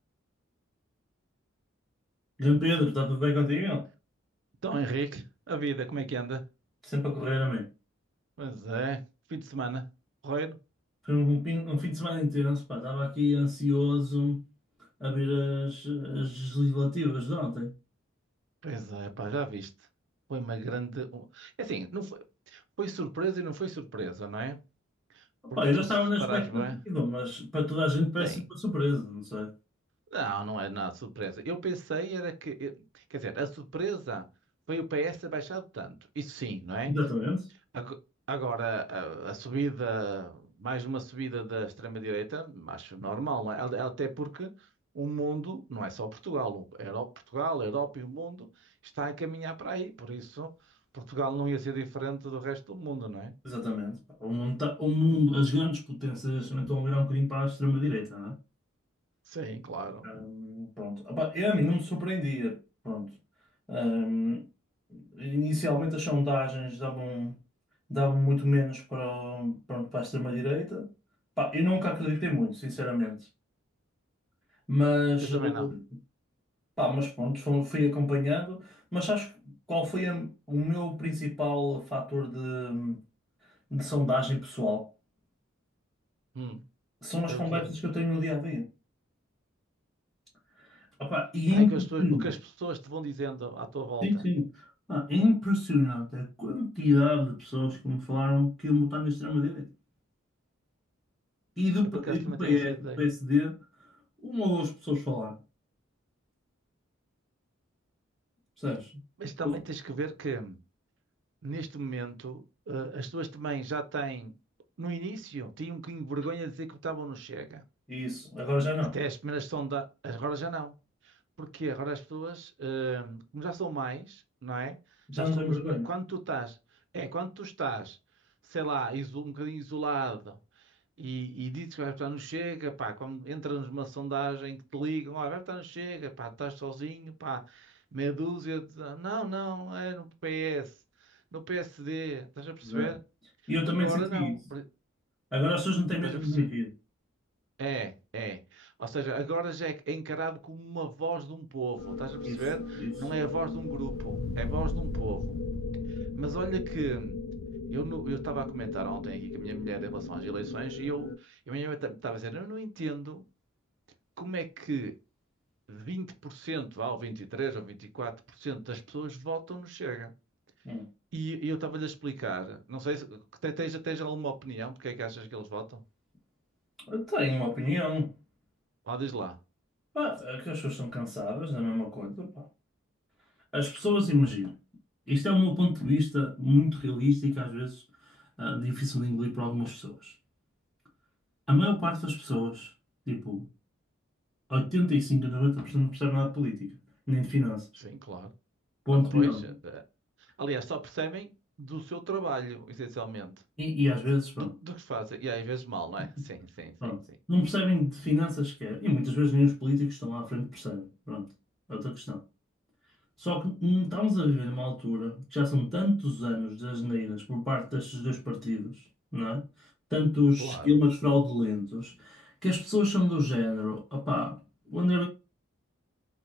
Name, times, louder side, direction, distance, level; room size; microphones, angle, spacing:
voice 1, 2.4-3.8 6.9-7.6 11.0-14.4 15.0-17.7 25.6-29.5 36.9-37.4 53.4-58.3 60.0-62.6 62.8-63.1 63.7-64.4 64.9-67.3 67.9-70.9 71.4-73.2 74.7-75.8 76.8-79.3 79.7-83.0 83.7-84.8 87.0-88.6 90.7-92.3 94.0-99.7 101.6-103.6 104.2-105.4 108.6-108.9 109.4-109.6 117.9-118.9 125.2-125.9 142.6-142.9 143.5-144.3 145.3-146.7 152.2-152.4 152.8-152.9 170.6-170.9 176.9-178.1 179.9-182.5 183.5-184.5 185.1-187.8 188.4-190.1 191.5-192.7 193.1-193.4 194.5-196.7 197.1-197.7 198.9-199.5 203.6-204.5 206.8-207.0 207.3-211.3 211.7-212.2 213.2-218.7 219.1-219.4 219.9-224.4 224.7-225.0, left 2 dB, ahead, 0.8 m, -28 dB
voice 2, 4.6-6.4 8.4-9.0 9.3-9.9 10.2-10.6 18.6-19.7 20.3-24.6 25.1-25.2 25.5-25.9 26.2-26.8 28.2-28.4 30.1-34.2 34.7-36.9 37.7-38.0 38.3-44.5 44.9-48.5 48.9-50.5 50.9-53.3 59.3-60.1 75.2-75.7 86.3-86.6 87.3-87.7 91.5-94.2 102.0-103.0 109.2-110.6 111.4-114.3 114.8-117.6 118.9-120.7 121.0-124.8 125.1-126.6 126.9-128.0 128.5-130.3 131.0-140.7 141.1-143.0 143.7-144.6 146.0-146.5 147.6-155.4 155.9-157.2 157.7-163.2 164.2-164.9 165.7-170.1 171.1-175.8 178.9-179.4 197.8-198.3 198.9-199.8 200.4-201.3 201.6-203.3 204.4-207.2 220.4-220.7, right 4 dB, 60° right, 0.5 m, -35 dB
sound 1, 151.8-161.2, left 3 dB, 80° left, 0.4 m, -36 dB
4.3 x 2.0 x 2.5 m
head